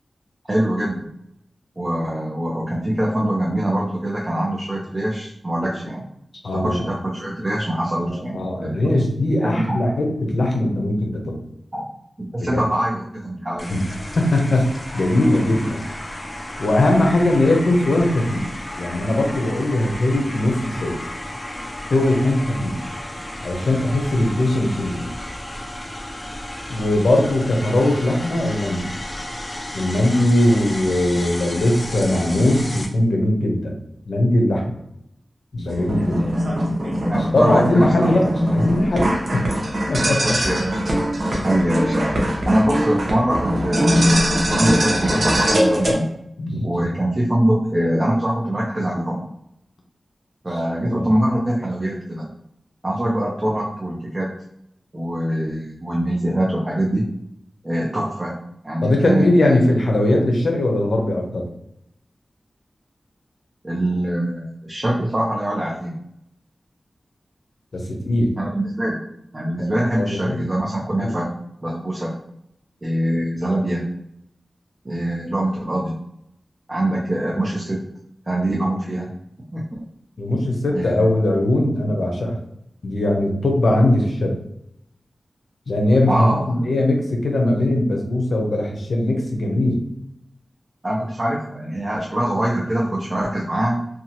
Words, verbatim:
حلو جدا. و... و... وكان في كده فندق جنبينا برضه كده، كان عنده شويه ريش ما اقولكش يعني، تخش اه تاكل شويه ريش ما حصلوش يعني. اه الريش دي احلى حته لحم انت ممكن تاكلها بس انت بجد. تعيط كده مش عارفين. جميله جدا. واهم حاجه ان هي تكون سؤال خفيف، يعني انا برضه بقول له هاتي نص ساعه سوى يكون خفيف علشان تحس بالدسم فيه. وبرضه كطراوه لحمه المندي، المندي ولو لسه معمول بيكون جميل جدا، مندي اللحمه زي الفل. طب اختار عايزين اكل محل بقى، عايزين محل. خش يا حاجة يا باشا. انا بص في مره كنت وكان في فندق، آه، انا بصراحه كنت مركز على الفندق، فجيت قلت ما اجرب تاني حلويات كده. عايز أقولك بقى التورت والكيكات و- والميزانات والحاجات دي، آه، تحفه طب يعني. انت تميل كانت يعني في الحلويات للشرقي ولا الغربي اكتر؟ ال- الشكل بصراحه لا يعلى عليه. بس تقيل. انا بالنسبه لي يعني بالنسبه لي بحب اه الشرقي، جميل. زي مثلا كنافه، بسبوسه، إيه، زلابيا، إيه، لقمه القاضي، عندك آه، مش الست، انا دي بموت فيها. رموش الست او العيون انا بعشقها، دي يعني الطب عندي في الشرق، لان هي بتحس ان اه هي ميكس كده ما بين البسبوسه وبلح الشام، ميكس جميل. انا ما كنتش عارفها يعني، هي شكلها صغير كده ما كنتش مركز معاها.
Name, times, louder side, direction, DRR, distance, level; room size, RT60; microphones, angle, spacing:
voice 1, 0.5-1.1 1.8-6.0 6.5-8.9 9.4-9.8 11.7-11.9 12.3-13.8 37.1-38.2 40.2-42.1 42.5-46.0 46.6-49.3 50.4-52.3 52.8-54.3 54.9-57.1 57.6-58.3 58.6-59.7 63.6-66.0 68.4-69.0 69.3-71.3 71.6-72.1 72.8-73.9 74.8-76.0 76.7-77.8 78.3-79.1 79.5-79.6 80.7-81.1 86.1-86.6 90.8-93.9, right 1 dB, 30° right, -4 dB, 0.6 m, -23 dB
voice 2, 6.4-6.8 8.0-11.4 12.4-12.6 13.7-13.8 14.2-14.7 14.9-15.8 16.6-18.5 18.8-21.0 21.9-22.8 23.4-25.1 26.7-28.8 29.7-33.7 34.1-34.8 35.5-36.2 37.3-38.2 38.5-39.5 39.9-40.4 46.4-46.7 50.8-51.1 58.8-61.4 67.7-68.4 69.6-70.4 71.0-71.1 80.2-82.3 82.8-84.4 85.7-86.1 86.5-89.8, left 1 dB, 80° left, 1 dB, 0.6 m, -20 dB
sound 1, 13.6-32.9, left 1 dB, 30° left, 0.4 m, -33 dB
sound 2, 35.7-45.9, equal, 65° right, 0.7 m, -21 dB
2.8 x 2.2 x 2.8 m, 0.77 s
wide cardioid pair, 70°, 0 cm